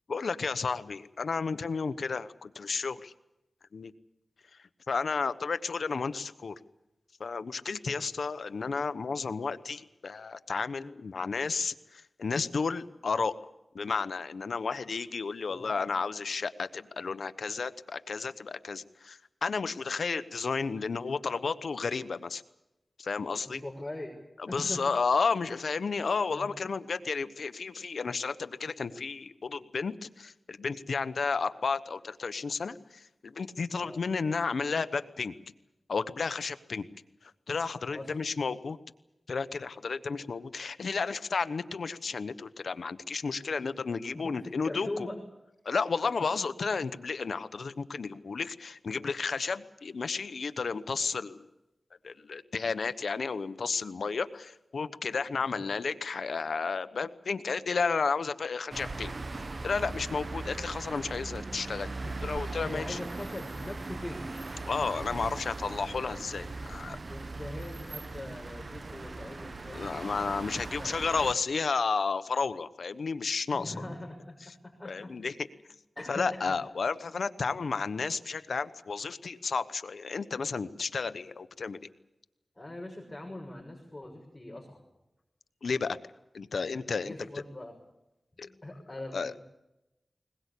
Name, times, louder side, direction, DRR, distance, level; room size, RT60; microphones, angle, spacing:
voice 1, 0.1-3.1 3.7-3.9 4.5-6.5 7.2-13.3 13.7-22.4 23.0-23.6 24.4-35.3 35.9-36.9 37.2-38.8 39.3-45.1 45.6-51.5 52.0-61.9 62.2-63.0 64.7-67.0 69.7-73.8 74.8-75.4 76.1-81.8 85.6-86.0 86.3-87.1 88.4-88.5 89.1-89.3, left 4 dB, 85° left, 13 dB, 1.0 m, -32 dB
voice 2, 23.5-24.2 24.5-24.8 26.3-26.5 33.8-34.0 37.9-38.1 43.6-43.7 44.1-45.2 55.3-55.6 62.0-62.1 62.6-64.2 67.1-69.9 70.7-70.9 71.2-71.3 73.5-75.1 75.5-75.6 76.0-76.6 82.5-84.8 86.9-87.8 88.4-89.4, left 1 dB, 30° left, 0 dB, 6.3 m, -42 dB
sound 1, 58.7-71.3, right 3 dB, 60° right, 1.1 m, -39 dB
21.5 x 20.5 x 8.4 m, 0.93 s
cardioid pair, 40°, 0 cm